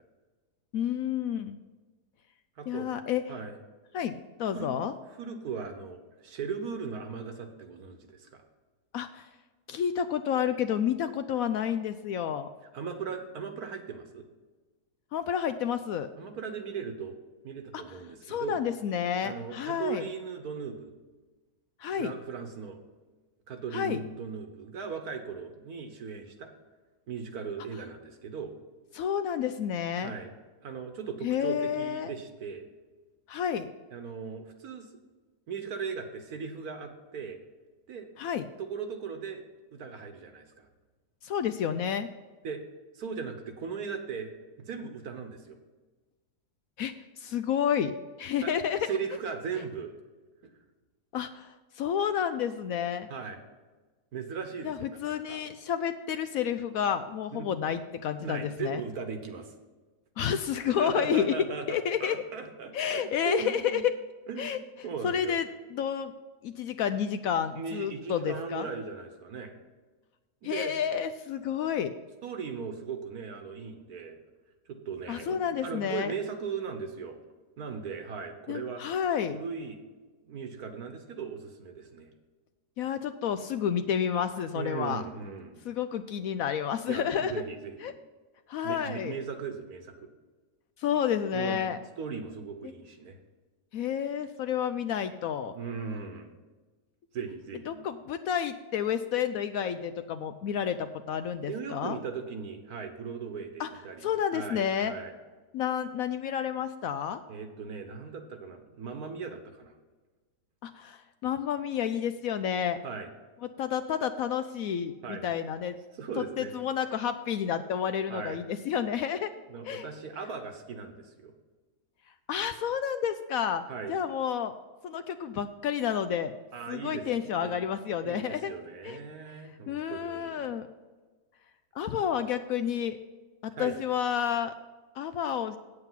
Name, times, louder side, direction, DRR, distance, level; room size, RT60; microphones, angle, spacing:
voice 1, 0.7-1.6 2.7-3.2 3.9-4.9 8.9-9.3 9.7-12.5 15.1-16.1 17.7-17.8 18.2-20.1 21.8-22.1 23.7-24.0 28.9-30.1 31.2-32.1 33.3-33.7 38.2-38.5 41.2-42.1 46.8-47.9 48.2-48.9 51.1-53.1 54.6-58.8 60.2-61.4 61.7-62.2 62.7-63.9 64.4-64.6 65.0-65.4 65.7-66.1 66.4-68.7 70.4-71.9 75.1-76.1 78.5-79.4 82.8-85.0 85.6-87.3 87.8-87.9 88.5-89.1 90.8-91.8 93.7-95.5 97.7-102.0 103.6-103.7 104.0-104.9 105.5-107.2 110.6-112.8 113.6-115.8 116.2-119.3 119.7-119.9 122.3-124.6 124.8-126.3 126.7-128.5 128.8-129.0 129.7-130.7 131.8-133.0 133.4-134.5 134.9-135.6, left 8 dB, 70° left, 10 dB, 0.9 m, -30 dB
voice 2, 2.6-2.9 3.3-3.6 4.5-4.7 5.1-8.4 12.7-14.2 16.2-17.1 17.4-18.6 19.2-20.9 21.9-22.8 23.5-26.5 27.1-28.5 30.0-30.3 30.6-32.6 33.9-34.9 35.5-37.4 37.9-38.1 38.6-39.4 39.7-40.6 42.4-42.6 42.9-44.3 44.7-45.6 48.4-48.5 48.8-49.9 53.1-53.4 54.1-55.5 57.3-57.5 58.2-59.5 60.6-63.8 64.3-65.4 67.5-69.5 70.4-70.7 72.2-74.2 74.7-77.2 77.6-78.8 79.3-79.8 80.2-82.1 84.5-85.7 86.9-87.9 88.6-89.9 91.3-91.6 92.0-93.2 95.5-96.3 97.1-97.9 101.4-105.1 107.3-109.7 112.8-113.1 115.0-115.2 115.9-116.5 118.1-118.4 119.5-121.3 123.7-124.0 126.5-127.6 128.0-130.5 133.6-133.7, right 6 dB, 65° right, 6 dB, 1.6 m, -38 dB
8.7 x 8.2 x 5.7 m, 1.3 s
omnidirectional pair, 1.7 m